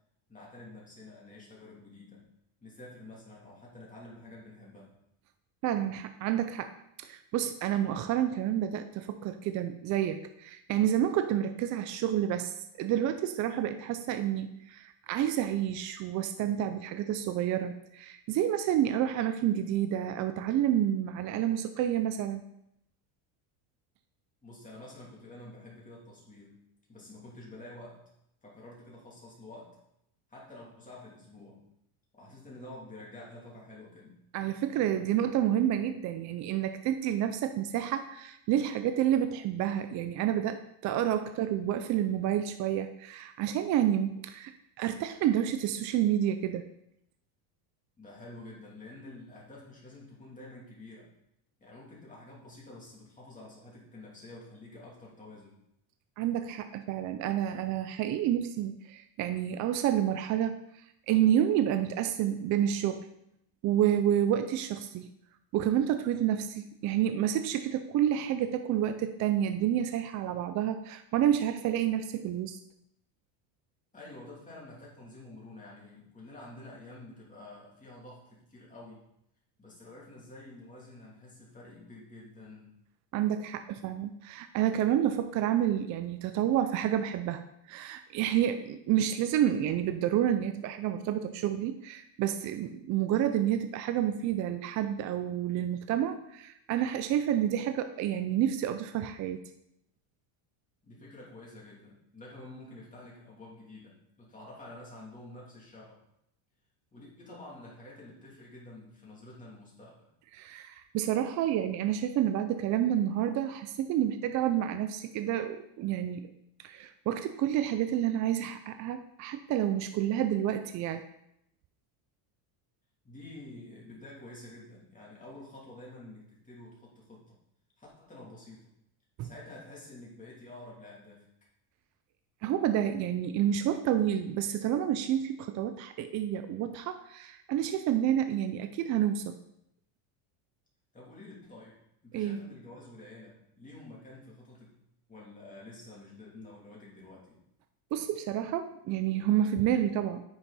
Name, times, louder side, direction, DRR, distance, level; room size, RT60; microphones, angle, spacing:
voice 1, 0.3-2.2 2.6-4.9 24.4-26.6 26.9-28.0 28.4-29.8 30.3-31.6 32.2-34.2 41.2-41.3 48.0-51.1 51.6-55.6 73.9-79.0 79.6-82.7 100.8-106.0 106.9-110.1 123.0-127.3 127.8-128.7 129.2-131.3 140.9-144.8 145.1-147.4, left 2 dB, 15° left, -5 dB, 3.0 m, -49 dB
voice 2, 5.6-6.7 7.0-22.4 34.3-44.5 44.8-46.7 56.2-60.6 61.1-63.1 63.6-65.1 65.5-72.6 83.1-87.4 87.7-99.4 110.3-116.3 116.6-121.0 129.2-129.3 132.4-139.4 142.1-142.4 147.9-150.2, right 11 dB, 40° right, 9 dB, 0.5 m, -29 dB
9.5 x 6.4 x 4.1 m, 0.77 s
cardioid pair, 150°, 50 cm